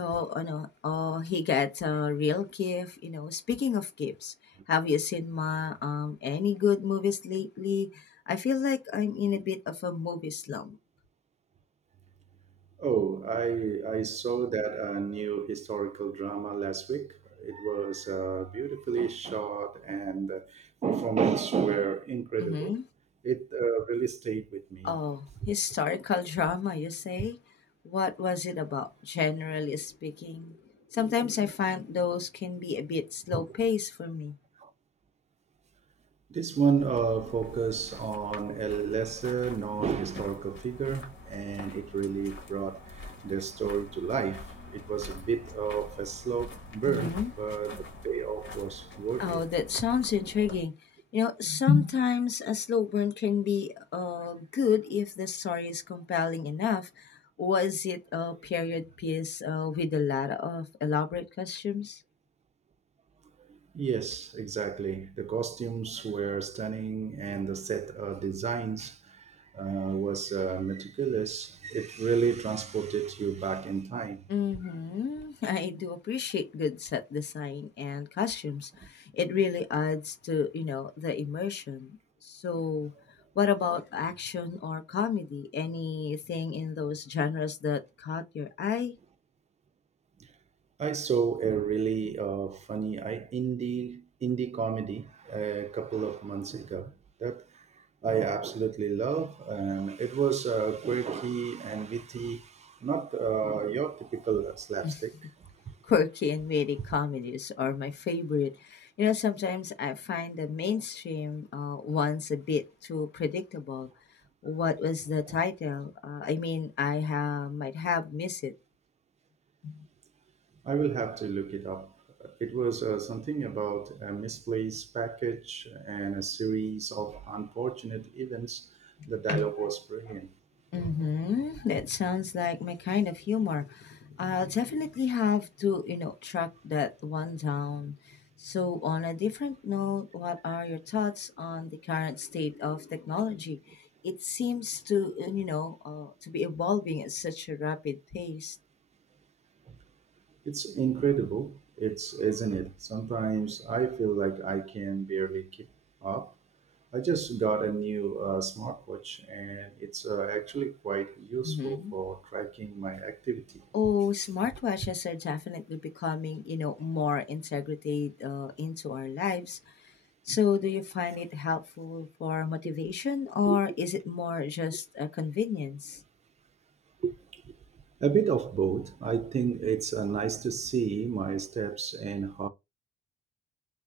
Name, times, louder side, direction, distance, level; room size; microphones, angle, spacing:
voice 1, 0.0-4.3 4.7-10.8 22.4-22.8 24.8-27.4 27.8-30.6 30.9-34.3 46.9-47.3 49.2-50.7 51.1-62.0 74.3-82.0 82.2-82.9 83.4-88.9 92.0-92.1 104.8-105.0 105.8-113.9 114.4-118.5 119.6-119.8 129.3-129.7 130.7-148.6 161.4-161.9 163.7-169.6 170.3-176.0, left 6 dB, 60° left, 0.7 m, -30 dB
voice 2, 12.8-22.8 23.2-25.0 25.4-25.5 33.3-33.4 34.6-34.7 36.3-49.4 63.7-74.2 90.8-96.9 97.2-105.1 120.6-121.9 122.2-130.3 130.8-130.9 140.5-140.6 149.7-149.8 150.5-155.7 156.0-156.3 156.9-163.7 170.3-170.4 173.5-173.6 177.0-177.4 178.0-182.5, right 7 dB, 35° right, 0.4 m, -31 dB
sound 1, 36.8-50.6, left 2 dB, 75° left, 1.4 m, -45 dB
3.4 x 2.4 x 3.6 m
cardioid pair, 90°, 20 cm